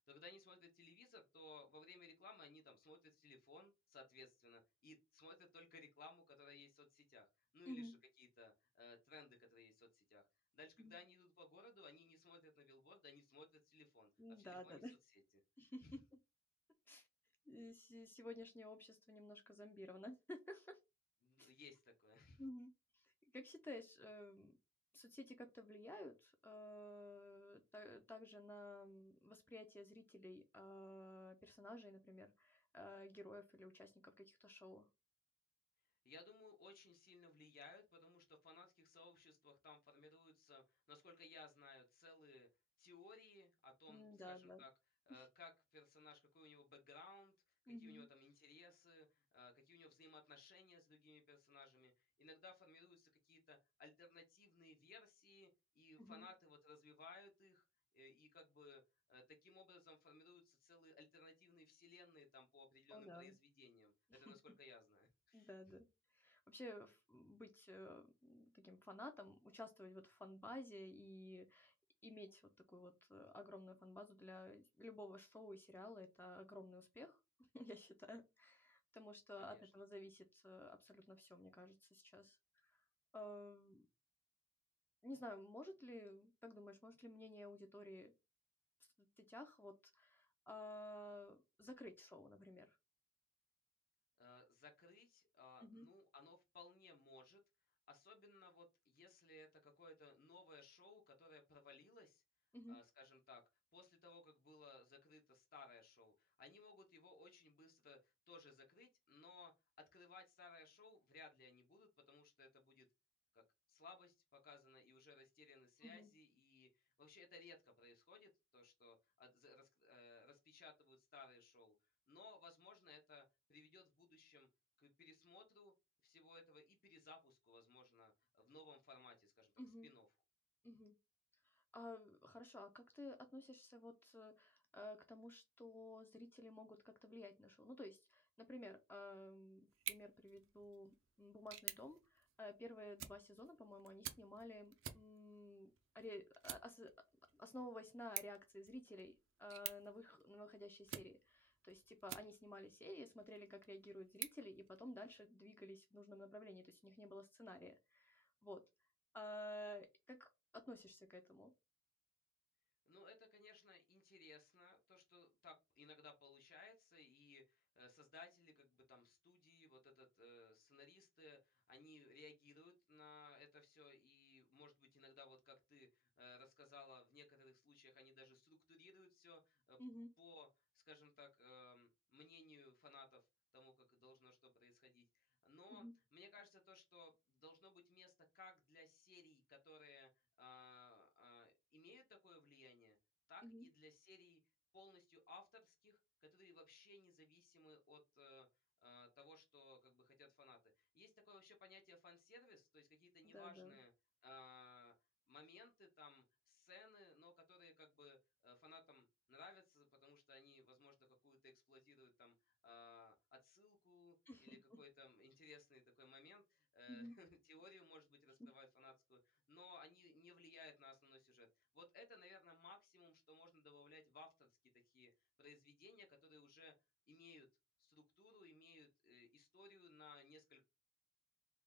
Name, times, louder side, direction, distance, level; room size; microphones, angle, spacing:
voice 1, 0.1-7.3 7.5-10.2 10.5-14.1 14.4-14.8 15.1-15.2 15.6-16.0 21.2-22.4 36.0-42.5 42.8-44.7 45.1-47.3 47.8-55.5 55.8-57.6 57.9-58.8 59.1-65.7 79.4-79.7 94.2-97.4 97.9-102.2 102.7-103.4 103.7-109.5 109.8-112.9 113.3-113.4 113.7-121.7 122.1-124.5 124.8-125.7 126.0-128.1 128.4-129.5 129.8-130.1 162.9-179.8 180.2-180.5 180.9-183.3 183.5-185.9 186.1-190.1 190.4-193.0 193.3-194.4 194.7-198.5 198.8-203.9 204.2-204.9 205.3-208.2 208.4-211.0 211.2-214.1 214.4-221.5 221.7-224.5 224.9-225.1 225.4-226.7 227.1-227.5 227.8-230.6, left 3 dB, 45° left, 0.7 m, -62 dB
voice 2, 7.7-8.0 10.8-11.0 14.2-14.9 15.6-16.0 16.9-17.1 17.5-20.8 21.4-21.5 22.4-24.6 24.9-34.9 43.9-44.6 47.7-48.1 56.0-56.3 62.9-63.3 64.1-64.4 65.3-65.9 66.1-71.7 72.0-82.4 83.1-83.8 85.0-88.1 89.0-92.8 95.6-95.9 102.5-102.8 115.8-116.1 129.6-129.9 130.6-131.0 131.5-146.9 147.3-158.6 159.1-160.3 160.5-161.5 179.8-180.1 185.7-185.9 193.4-193.7 203.2-203.8 214.3-214.8 216.9-217.2 218.4-218.5, left 1 dB, 10° left, 0.4 m, -55 dB
sound 1, 139.7-152.7 153.2-155.3, right 11 dB, 70° right, 0.4 m, -54 dB
3.3 x 2.2 x 3.6 m
head